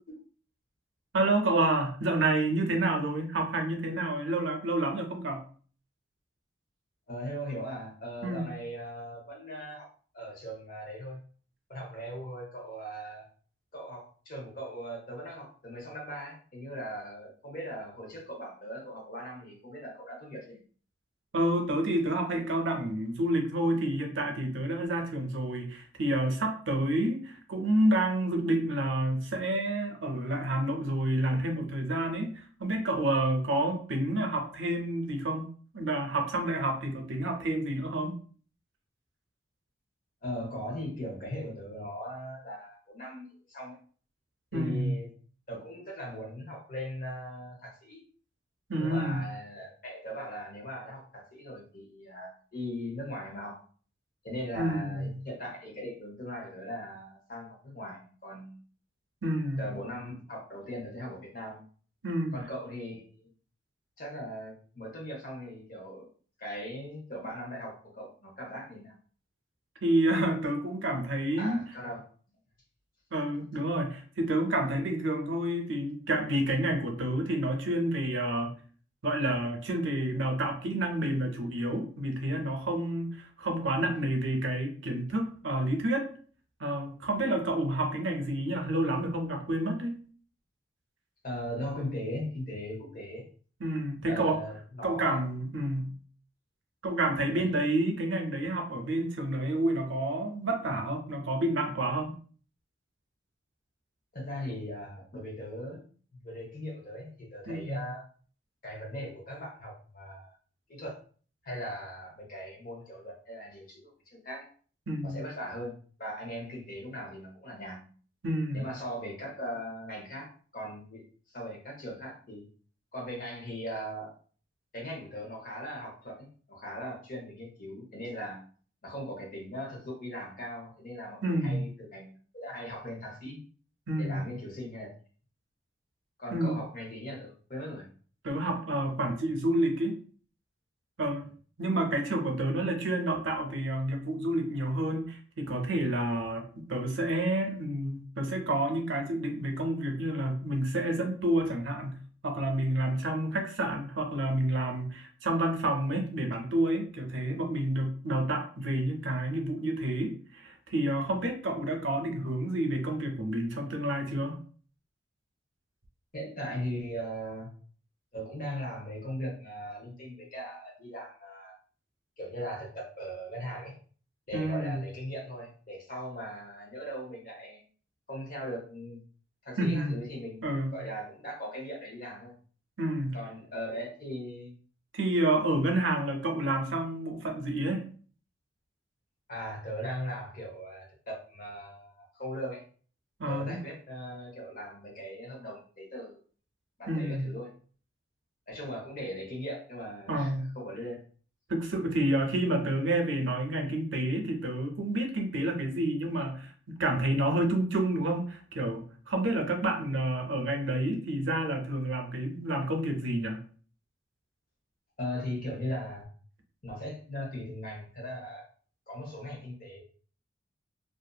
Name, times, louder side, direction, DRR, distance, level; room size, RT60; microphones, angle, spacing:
voice 1, 1.1-5.4 8.2-8.5 21.3-35.4 35.7-38.2 44.5-45.0 48.7-49.3 54.5-55.2 59.2-59.7 62.0-62.4 69.8-71.6 73.1-78.5 79.0-86.1 86.6-90.0 93.6-94.4 94.8-95.9 96.8-102.1 107.5-107.8 114.9-115.2 118.2-118.7 131.2-131.7 133.9-134.3 136.3-136.6 138.2-140.0 141.0-141.3 141.6-164.4 174.3-174.8 179.6-180.0 180.4-180.8 182.8-183.2 184.9-187.8 193.2-193.6 196.9-197.3 200.1-200.5 201.5-206.5 206.8-213.4, right 1 dB, 80° right, 4 dB, 0.6 m, -29 dB
voice 2, 7.1-9.9 10.1-11.2 11.7-13.3 13.7-20.6 40.2-43.8 44.5-45.1 45.5-48.0 48.8-53.6 54.2-58.6 59.6-61.6 62.3-63.3 64.0-66.1 66.4-68.9 71.4-72.0 91.2-93.2 94.0-95.2 97.3-97.5 104.1-105.8 106.1-108.1 108.6-110.3 110.7-111.0 111.4-114.5 115.0-117.8 118.5-121.0 121.3-122.5 122.9-124.1 124.7-128.4 128.8-132.1 132.4-133.4 134.0-134.9 136.2-137.9 166.1-167.5 168.1-171.6 172.2-173.7 174.3-177.6 178.1-179.0 179.4-182.3 183.1-184.5 189.3-192.6 193.3-196.2 196.8-197.5 198.5-201.0 215.0-216.1 216.6-218.5 218.9-219.8, equal, 45° left, -1 dB, 0.9 m, -39 dB
2.7 x 2.5 x 2.3 m, 0.42 s
head